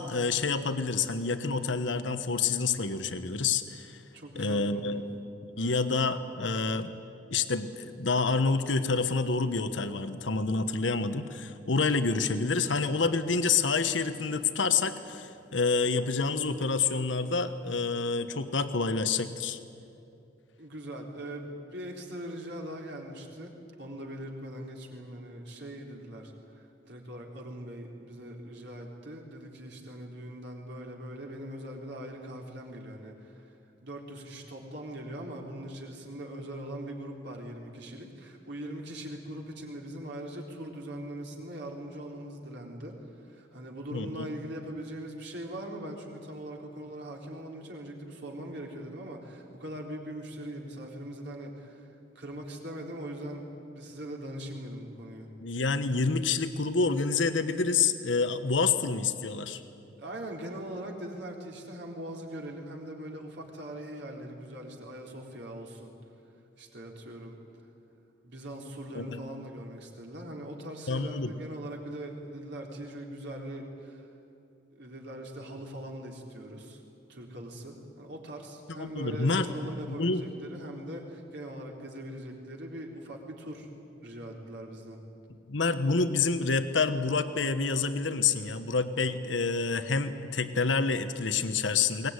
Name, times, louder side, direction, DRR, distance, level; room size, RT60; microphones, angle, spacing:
voice 1, 0.0-4.0 4.3-5.0 5.6-6.9 7.3-19.6 43.9-44.3 55.4-59.6 68.9-69.2 70.9-71.3 78.8-80.2 85.5-92.1, left 4 dB, 90° left, 10 dB, 1.2 m, -28 dB
voice 2, 4.1-5.0 5.6-5.7 20.6-23.5 23.8-33.6 33.8-51.9 52.2-53.5 53.7-55.3 60.0-65.9 66.6-67.4 68.2-74.1 74.7-76.8 77.1-83.7 84.0-85.0, right 1 dB, 65° right, 0 dB, 3.9 m, -41 dB
22.0 x 19.5 x 9.8 m, 2.7 s
head